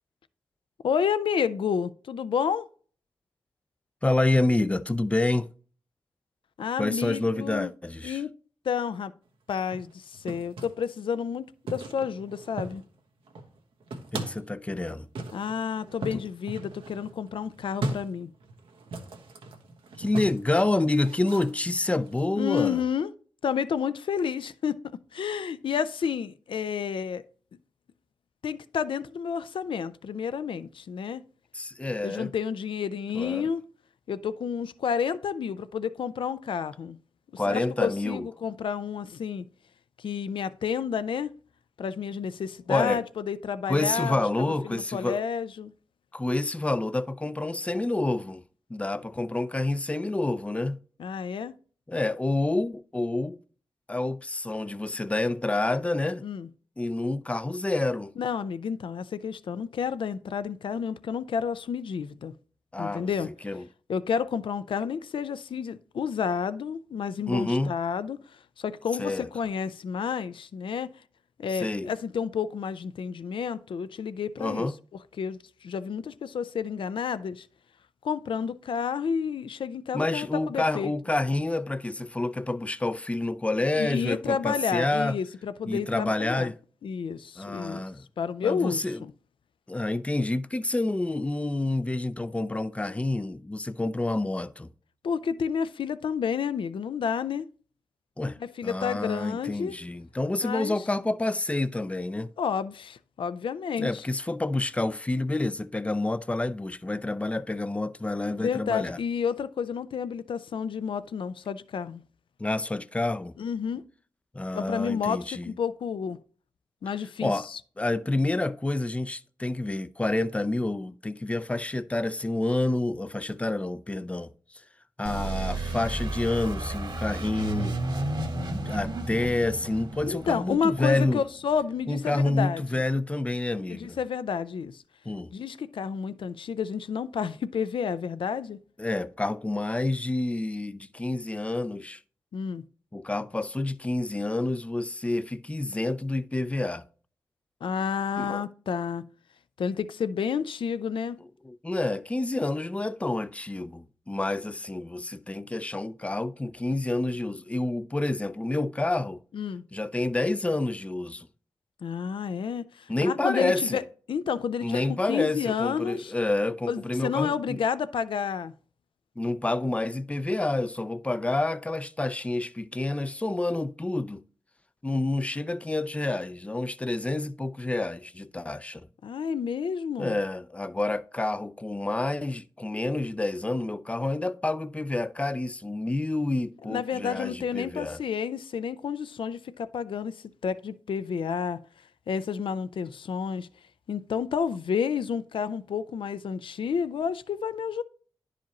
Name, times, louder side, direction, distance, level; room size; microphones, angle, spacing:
voice 1, 0.8-2.7 6.6-7.7 8.0-8.3 8.7-9.1 9.5-12.8 15.3-18.3 22.4-23.1 23.4-24.8 25.1-27.2 28.4-31.2 32.0-33.6 34.1-37.0 37.3-39.5 40.0-41.3 41.8-44.2 44.7-45.7 51.0-51.5 56.2-56.5 58.2-62.3 62.8-63.3 63.9-68.2 68.6-70.9 71.4-74.7 75.2-77.5 78.0-80.9 83.7-86.5 86.8-87.9 88.2-89.1 95.0-97.5 98.4-99.7 100.4-100.7 102.4-104.0 108.3-112.0 113.4-113.8 114.5-116.2 116.8-117.6 130.1-132.8 133.7-134.8 135.3-138.6 142.3-142.6 147.6-149.1 149.6-151.2 159.3-159.7 161.8-163.8 164.1-164.8 165.1-166.1 166.7-168.5 179.0-180.2 186.7-190.2 190.4-191.6 192.1-193.5 193.9-197.8, left 7 dB, 75° left, 0.4 m, -30 dB
voice 2, 4.0-5.5 6.8-8.2 14.1-15.1 16.1-16.2 20.0-22.8 31.5-32.3 33.1-33.5 37.4-38.3 42.7-43.0 43.7-45.2 46.1-48.4 48.7-50.8 51.9-53.4 53.9-56.3 56.8-58.1 62.7-63.7 67.3-67.7 69.0-69.3 71.5-71.9 74.4-74.8 79.9-85.2 85.7-86.6 87.4-88.0 88.4-89.0 89.7-94.7 98.2-102.3 103.8-109.0 112.4-113.3 114.3-115.5 117.2-117.5 117.8-124.6 125.0-127.8 128.5-131.2 131.9-134.0 135.1-135.3 138.8-142.0 142.9-146.8 148.2-148.4 151.4-159.2 159.7-161.3 162.9-163.8 164.6-167.6 169.2-174.2 174.8-178.8 180.0-188.0, left 2 dB, 15° left, 0.4 m, -28 dB
sound 1, 9.5-10.9 11.7-13.0 13.2-14.5 15.1-22.8, right 2 dB, 90° right, 1.1 m, -39 dB
sound 2, 125.0-131.6, right 2 dB, 60° right, 1.2 m, -33 dB
10.5 x 4.9 x 2.9 m
cardioid pair, 70°, 9 cm